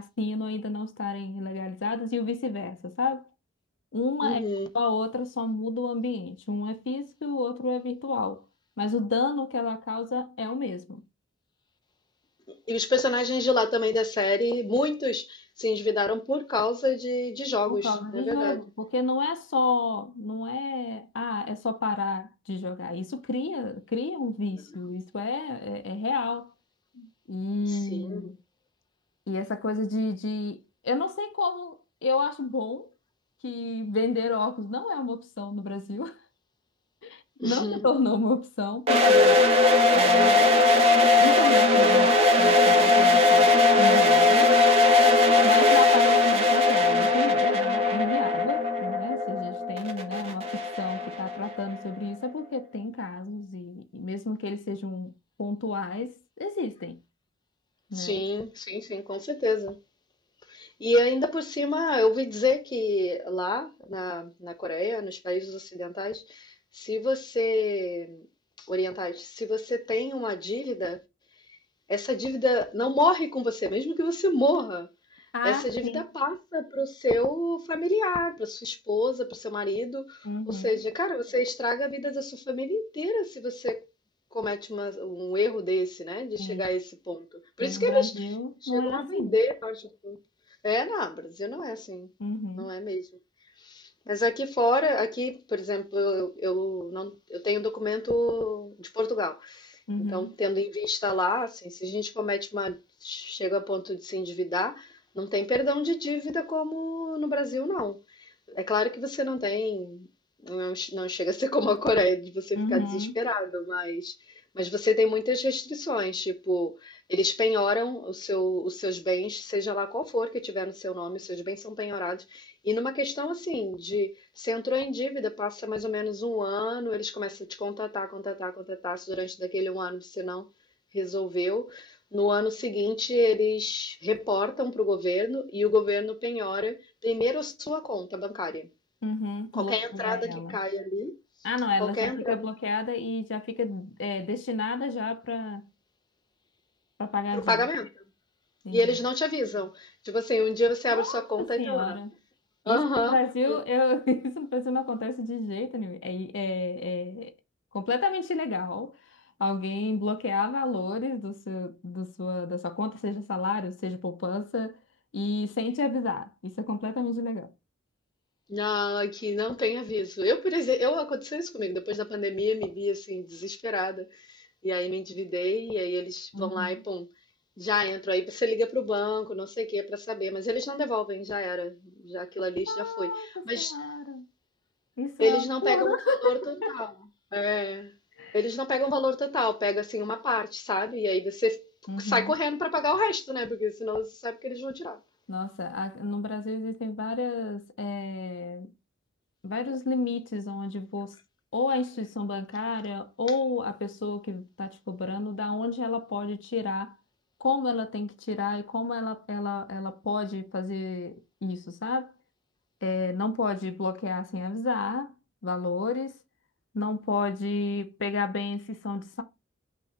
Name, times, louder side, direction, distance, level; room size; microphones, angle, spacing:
voice 1, 0.0-3.2 3.9-4.4 4.7-8.4 8.8-11.0 17.7-26.5 27.0-28.4 29.3-30.6 30.8-32.9 33.4-36.1 37.0-39.4 39.9-40.6 41.2-44.5 45.4-55.1 55.4-57.0 57.9-58.2 75.3-76.0 80.2-80.7 86.4-86.6 87.6-89.3 92.2-92.7 99.9-100.3 112.6-113.1 139.0-140.6 141.4-145.6 147.0-147.6 148.6-148.8 150.9-152.1 152.7-157.3 157.7-158.9 159.4-164.8 165.1-167.5 176.3-176.8 182.7-184.2 185.0-186.7 188.2-188.4 191.9-192.3 195.3-198.7 199.4-201.1 201.5-206.9 207.4-211.1 211.4-212.1 212.8-215.1 215.4-216.1 216.7-219.2, left 3 dB, 80° left, 0.6 m, -30 dB
voice 2, 4.2-4.7 12.5-18.6 27.7-28.3 37.4-37.8 57.9-59.8 60.5-68.2 68.6-71.0 71.9-74.9 75.4-80.2 80.5-83.8 84.3-87.3 87.6-88.3 88.6-90.2 90.6-92.1 92.6-93.0 93.7-99.7 100.1-102.8 103.0-104.9 105.2-108.0 108.5-110.1 110.4-114.1 114.5-130.5 130.9-138.7 139.5-141.1 141.8-142.4 147.3-147.9 148.7-152.0 152.7-153.2 153.5-153.6 168.5-174.1 174.6-177.1 177.6-181.8 182.0-183.8 185.2-186.9 187.3-187.9 188.3-191.7 192.0-195.0, left 2 dB, 20° left, 0.6 m, -28 dB
sound 1, 38.9-51.7, left 3 dB, 30° right, 1.3 m, -20 dB
5.6 x 3.0 x 5.5 m
head